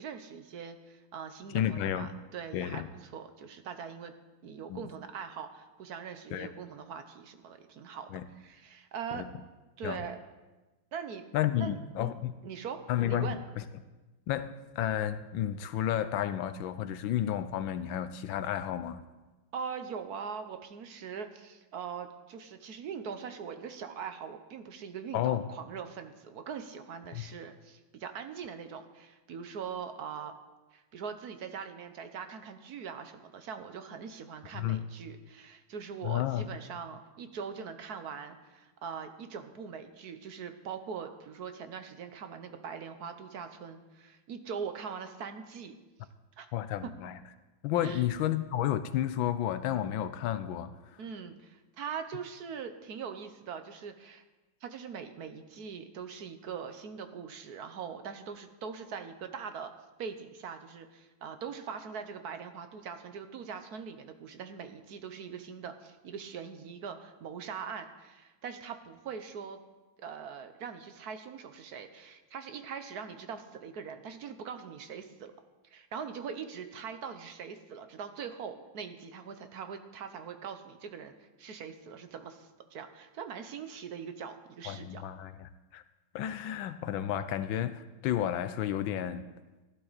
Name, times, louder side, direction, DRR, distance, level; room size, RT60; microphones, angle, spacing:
voice 1, 0.0-4.1 4.4-8.1 8.3-9.3 9.8-10.2 10.9-11.2 11.6-12.1 12.4-12.8 13.1-13.4 19.5-30.3 30.7-45.7 46.4-46.5 46.8-46.9 47.8-48.1 51.0-54.2 54.6-59.7 60.0-69.6 70.0-75.3 75.6-85.0, right 6 dB, 60° right, 8 dB, 1.2 m, -42 dB
voice 2, 1.5-2.1 2.5-2.9 4.7-4.9 6.3-6.5 8.1-8.3 9.1-9.3 9.8-10.0 11.3-12.3 12.9-13.6 14.3-19.0 25.1-25.4 27.1-27.3 34.5-34.8 36.0-36.4 46.5-47.2 47.6-50.7 84.7-85.8 86.1-89.2, left 11 dB, 80° left, 12 dB, 1.4 m, -31 dB
15.5 x 11.5 x 4.1 m, 1.2 s
omnidirectional pair, 2.2 m